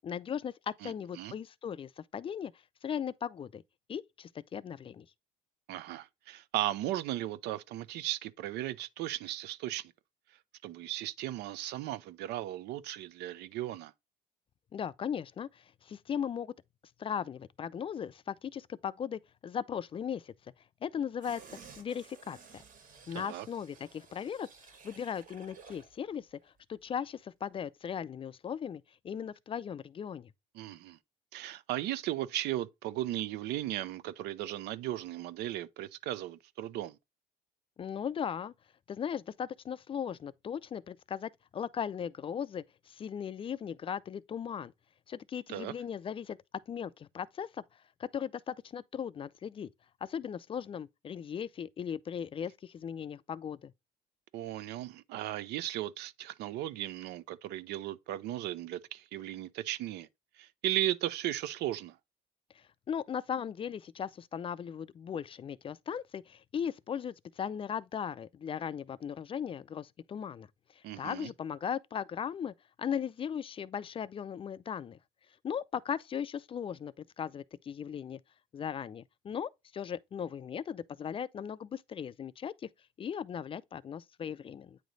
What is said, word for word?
Надежность оценивают Мгм. по истории совпадения с реальной погодой и частоте обновлений. Ага. А можно ли вот автоматически проверять точность источников, чтобы система сама выбирала лучшие для региона? Да, конечно, системы могут сравнивать прогнозы с фактической погодой за прошлые месяцы. Это называется верификация. На Так. основе таких проверок выбирают именно те сервисы, что чаще совпадают с реальными условиями именно в твоем регионе. Мгм. А есть ли вообще вот погодные явления, м, которые даже надежные модели предсказывают с трудом? Ну да, ты знаешь, достаточно сложно точно предсказать локальные грозы, сильные ливни, град или туман. Все-таки эти Так. явления зависят от мелких процессов, которые достаточно трудно отследить, особенно в сложном рельефе или при резких изменениях погоды. Понял. А есть ли вот технологии, ну, которые делают прогнозы для таких явлений точнее? Или это все еще сложно? Ну, на самом деле сейчас устанавливают больше метеостанций и используют специальные радары для раннего обнаружения гроз и тумана. Угу. Также помогают программы, анализирующие большие объемы данных. Но пока все еще сложно предсказывать такие явления заранее. Но все же новые методы позволяют намного быстрее замечать их и обновлять прогноз своевременно.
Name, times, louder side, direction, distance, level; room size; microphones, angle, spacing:
voice 1, 0.0-2.5 2.8-3.6 3.9-5.1 14.7-16.5 17.0-20.3 20.8-21.4 21.8-22.6 23.1-24.5 24.8-30.3 37.8-38.5 38.9-44.7 45.1-46.4 46.7-47.6 48.0-49.7 50.0-53.7 62.5-70.5 70.7-75.0 75.4-78.2 78.5-82.7 83.0-84.8, left 8 dB, 30° left, 0.3 m, -38 dB
voice 2, 0.8-1.3 5.7-9.9 10.6-13.9 23.1-23.5 30.5-31.0 31.3-37.0 45.5-45.7 54.3-60.1 60.4-62.0 70.8-71.3, right 14 dB, 80° right, 0.5 m, -36 dB
sound 1, 21.2-26.0 26.3-26.4, right 6 dB, 55° right, 1.7 m, -54 dB
9.0 x 3.2 x 3.9 m
cardioid pair, 110°, 17 cm